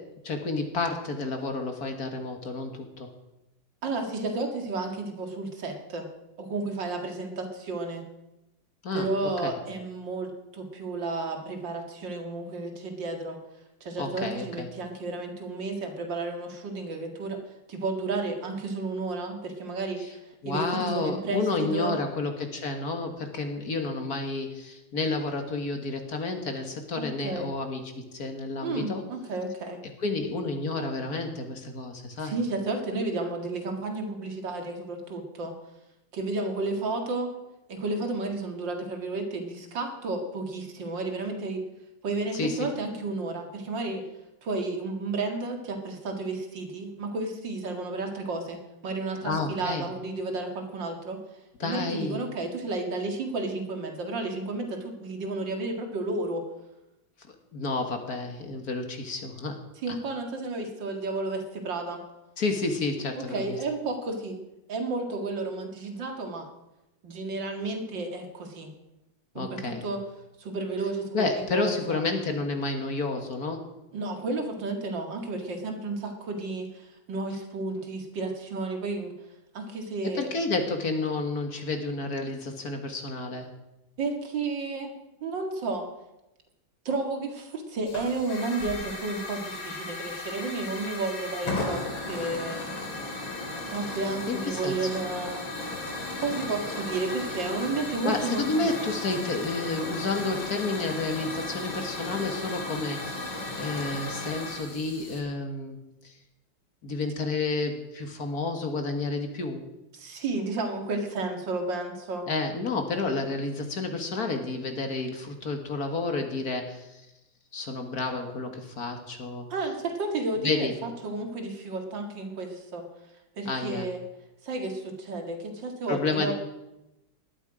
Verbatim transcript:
Cioè, quindi parte del lavoro lo fai da remoto, non tutto? Allora, sì, certe volte si va anche tipo sul set o comunque fai la presentazione, Ah, ok, però è molto più la preparazione comunque che c'è dietro. Cioè, certe ok, volte ci ok. metti anche veramente un mese a preparare uno shooting che dura- ti può durare anche solo un'ora, perché magari i vestiti sono Wow, uno impressi, ignora però... quello che c'è, no? Perché io non ho mai né lavorato io direttamente nel settore Ok. né ho amicizie Mm, nell'ambito ok, ok. e quindi uno ignora veramente queste cose, sai? Sì, certe volte noi vediamo delle campagne pubblicitarie soprattutto, che vediamo quelle foto e quelle foto magari sono durate, tra virgolette, di scatto pochissimo, magari veramente puoi avere Sì, queste volte sì, anche un'ora, perché magari tu hai un brand, ti ha prestato i vestiti, ma quei vestiti servono per altre cose, magari un'altra ah, ok. sfilata, o li devo dare a qualcun altro, e magari ti dicono, Dai, ok, tu ce l'hai dalle cinque alle cinque e mezza, però alle cinque e mezza tu li devono riavere proprio loro. F- no, vabbè, è velocissimo. Sì, un po', non so se hai mai visto Il Diavolo Veste Prada. Sì, sì, sì, certo Ok, che l'ho è visto. un po' così, è molto quello romanticizzato, ma generalmente è così. Comunque è Ok. tutto super veloce, super Beh, di però corsa. sicuramente non è mai noioso, no? No, quello fortunatamente no, anche perché hai sempre un sacco di nuovi spunti, ispirazioni, poi anche E perché hai se... detto che non, non ci vedi una realizzazione personale? Perché, non so, trovo che forse è un ambiente in cui è un po' difficile crescere, quindi non mi voglio dare troppe, troppe ansie In che di senso? voler... Come ti posso dire? Perché è un ambiente Ma molto secondo me tu difficile. stai te- eh, usando il termine realizzazione personale solo come eh, senso di ehm, diventare più famoso, guadagnare di più. Sì, diciamo in quel senso lo penso. Eh, no, però la realizzazione personale è di vedere il frutto del tuo lavoro e dire sono brava in quello che faccio. Ah, certe volte devo dire che Vedi? faccio comunque difficoltà anche in questo, Aia. perché sai che succede? Che certe volte Problema di... no.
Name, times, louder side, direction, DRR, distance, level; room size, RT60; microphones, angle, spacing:
voice 1, 0.2-3.1 8.8-9.6 14.0-14.7 20.0-20.1 20.4-29.0 30.0-32.4 42.3-42.6 49.2-49.9 51.6-52.2 57.5-59.6 59.9-60.0 62.4-63.6 69.4-69.8 71.1-73.6 80.0-83.5 94.3-94.8 98.0-105.8 106.0-106.1 106.8-109.6 112.3-116.9 117.5-119.5 120.4-120.7 123.5-123.9 125.9-126.3, left 3 dB, 50° left, 5 dB, 2.1 m, -30 dB
voice 2, 3.8-6.1 6.4-8.0 8.9-13.4 13.8-17.4 17.7-20.0 20.4-22.0 27.0-27.5 28.6-29.8 32.2-35.5 36.1-37.3 37.7-41.6 42.0-44.0 44.4-51.2 51.6-56.4 59.8-62.0 63.2-64.4 64.7-66.4 67.0-68.7 69.3-70.0 70.4-71.2 71.5-72.0 73.9-79.1 79.5-80.3 84.0-84.9 85.2-85.9 86.9-91.8 92.1-92.6 93.7-95.5 96.2-98.6 109.9-112.3 119.5-122.8 123.4-124.0 124.4-126.3, right 3 dB, 70° right, 4 dB, 2.7 m, -32 dB
Hiss / Fire, 87.9-105.2, left 2 dB, 90° left, 3.6 m, -35 dB
18.0 x 13.0 x 5.0 m, 0.93 s
omnidirectional pair, 2.1 m